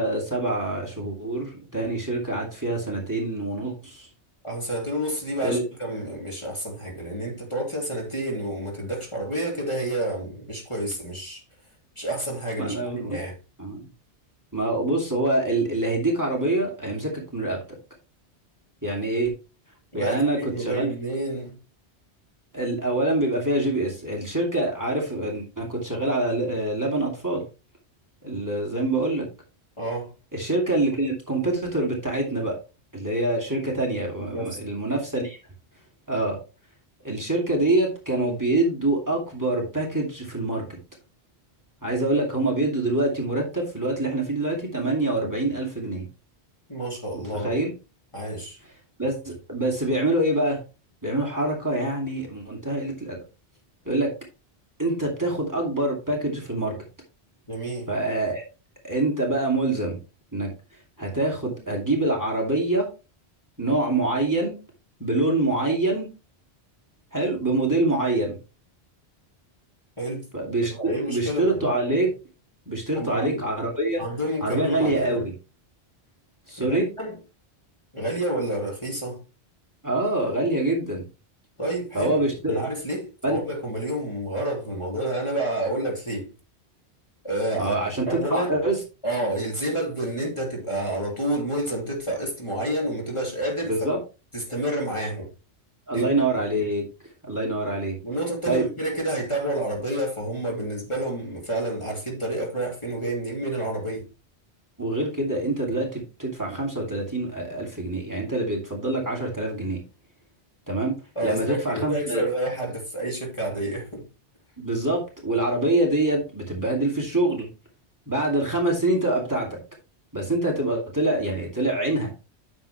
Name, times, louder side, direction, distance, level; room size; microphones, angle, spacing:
voice 1, 0.0-4.1 5.4-5.6 12.6-13.2 13.6-13.9 14.5-17.6 18.8-19.3 19.9-20.9 22.5-27.4 28.2-29.3 30.3-32.6 32.9-35.4 36.1-36.4 37.0-40.7 41.8-46.1 47.3-47.7 49.0-50.6 51.0-53.2 53.8-54.1 54.8-56.8 57.9-58.4 58.8-60.0 60.3-60.5 61.0-62.9 63.6-64.6 65.0-66.1 67.1-68.4 70.3-72.1 72.7-74.0 74.4-75.2 76.5-76.9 79.8-81.0 81.9-82.6 83.2-83.4 87.5-88.8 93.7-94.0 95.9-96.8 97.2-97.9 98.4-98.6 104.8-109.8 110.7-111.0 111.2-112.2 114.6-117.5 118.1-119.6 120.1-122.1, right 2 dB, 15° right, 2.7 m, -25 dB
voice 2, 4.4-11.4 12.0-13.4 19.9-21.6 29.8-30.1 34.2-34.6 46.7-47.5 48.1-48.6 57.5-57.9 70.0-70.3 70.6-71.7 72.9-73.4 74.0-75.2 76.6-77.2 77.9-79.2 81.6-82.2 82.5-86.3 87.2-87.8 88.1-88.6 89.0-93.7 94.3-95.3 95.9-96.1 98.0-104.1 111.2-114.1, right 1 dB, 25° left, 2.8 m, -29 dB
9.8 x 6.9 x 3.3 m
omnidirectional pair, 1.1 m